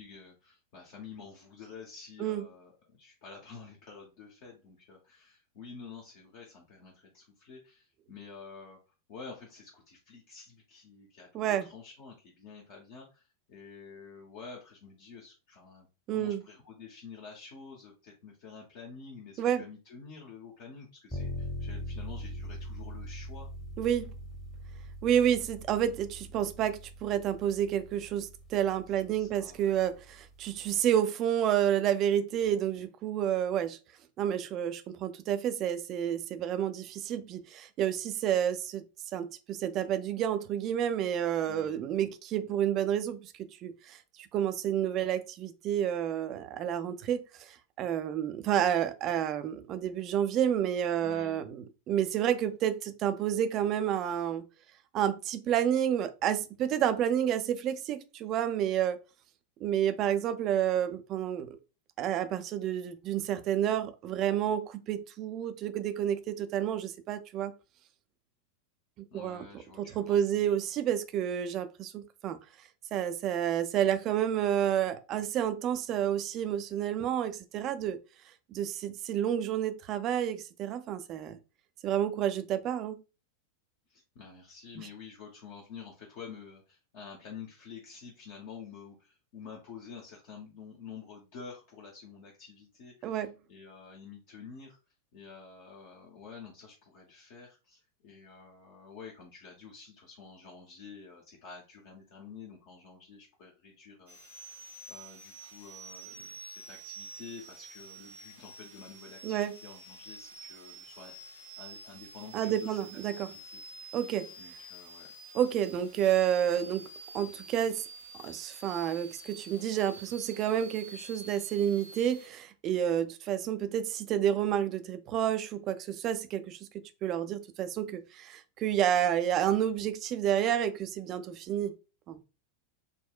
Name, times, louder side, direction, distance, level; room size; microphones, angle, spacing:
voice 1, 0.0-8.8 9.1-23.5 29.2-29.8 41.5-41.8 51.0-51.5 69.1-70.6 83.9-111.2 111.6-112.8 113.2-113.6 114.4-115.1, left 5 dB, 50° left, 0.7 m, -49 dB
voice 2, 11.3-11.7 16.1-16.4 19.4-19.6 23.8-24.1 25.0-33.8 34.2-38.8 39.1-54.4 54.9-59.0 59.6-61.6 62.0-67.5 69.0-69.4 69.8-72.4 72.9-78.0 78.5-81.4 81.8-83.0 93.0-93.3 109.2-109.5 112.3-113.3 113.9-114.3 115.3-116.9 117.1-117.8 118.2-126.6 127.0-131.7 132.1-132.2, right 10 dB, 35° right, 0.3 m, -30 dB
sound 1, 21.1-30.9, equal, 15° left, 0.8 m, -42 dB
sound 2, 104.1-122.3, right 3 dB, 70° right, 1.0 m, -49 dB
3.8 x 2.1 x 2.3 m
figure-of-eight pair, 90°, 0 cm